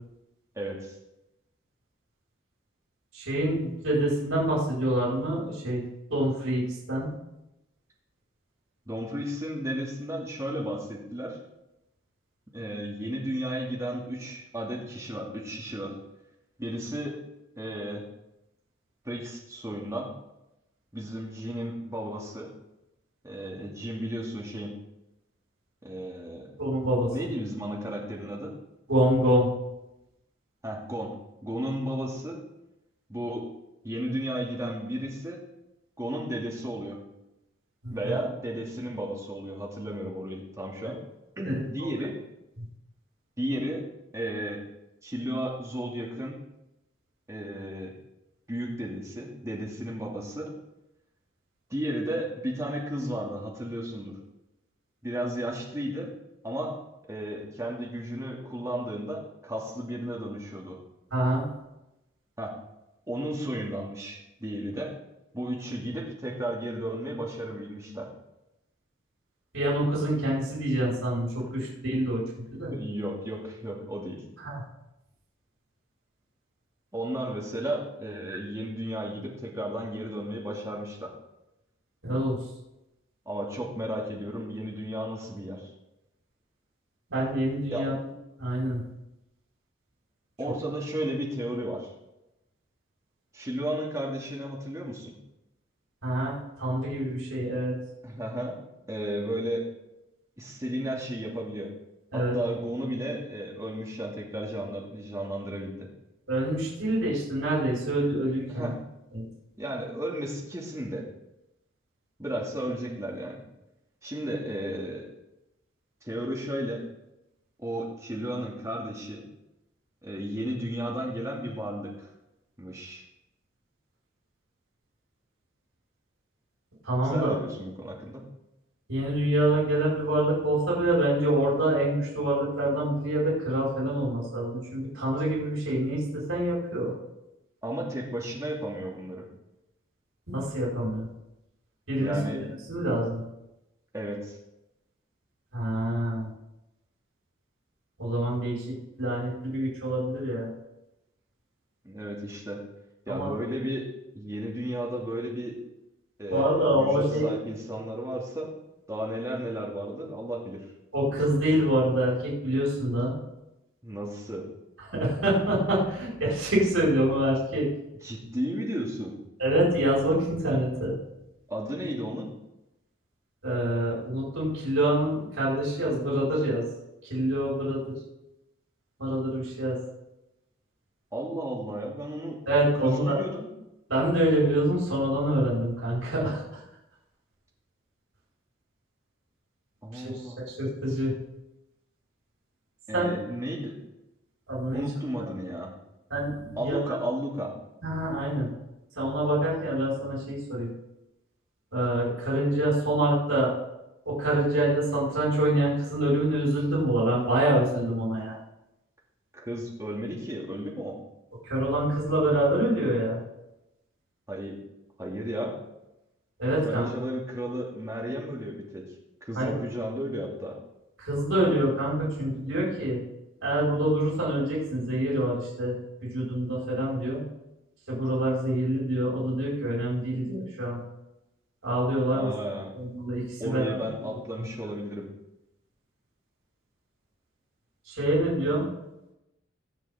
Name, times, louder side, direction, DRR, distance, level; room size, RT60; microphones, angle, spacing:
voice 1, 0.6-1.0 8.9-11.4 12.5-15.9 16.6-17.1 17.6-18.0 19.0-20.1 20.9-22.5 23.2-24.7 25.8-26.5 27.1-28.5 30.6-31.1 31.4-32.4 33.1-33.5 33.8-35.4 36.0-37.0 37.9-41.0 41.4-42.2 43.4-43.8 44.1-44.6 45.0-46.4 47.3-47.9 48.5-50.5 51.7-54.2 55.0-56.1 56.4-56.7 57.1-60.8 62.4-62.5 63.1-64.9 65.3-68.1 72.5-74.2 76.9-81.1 83.3-85.7 87.7-87.9 90.4-91.9 93.3-95.2 98.0-98.6 98.9-99.7 100.4-101.7 102.1-105.9 108.5-108.8 109.6-111.1 112.2-113.4 114.0-115.1 116.0-116.9 117.6-119.2 120.0-122.1 122.6-123.0 127.0-128.2 137.6-139.3 142.0-142.4 143.9-144.4 151.8-152.6 153.1-153.9 154.1-155.6 156.2-158.5 158.9-160.7 163.8-164.5 168.0-169.2 171.5-172.3 181.1-182.4 182.8-183.5 189.8-190.4 192.9-193.8 194.7-195.7 196.6-197.5 209.3-211.0 214.3-214.6 215.0-215.6 216.6-218.8 219.2-220.5 232.1-232.7 233.4-235.1 238.5-238.6, equal, 15° right, -3 dB, 2.6 m, -33 dB
voice 2, 3.1-5.8 6.1-7.1 26.6-27.1 28.9-29.5 37.8-38.2 41.4-41.6 61.1-61.4 69.5-72.2 72.5-72.7 74.4-74.6 82.0-82.4 87.1-87.9 88.4-88.8 96.0-97.7 102.1-102.4 106.3-108.7 109.1-109.2 126.8-127.3 128.9-136.9 140.3-141.1 141.9-143.2 145.5-146.3 148.0-150.5 153.1-153.3 156.3-157.3 160.9-163.1 164.9-167.7 169.4-171.0 173.4-176.6 177.1-177.9 179.0-179.8 182.5-183.2 183.9-186.4 189.9-191.1 192.9-193.1 194.5-194.8 196.1-196.8 197.8-198.5 199.0-200.7 201.7-203.5 204.1-208.4 211.4-213.2 216.4-216.9 219.4-219.6 221.0-223.0 223.4-225.7 226.0-227.2 227.9-230.8 231.6-232.3 232.7-233.8 234.0-234.5 237.9-238.6, right 1 dB, 90° right, -6 dB, 5.5 m, -26 dB
22.0 x 7.5 x 3.8 m, 0.92 s
head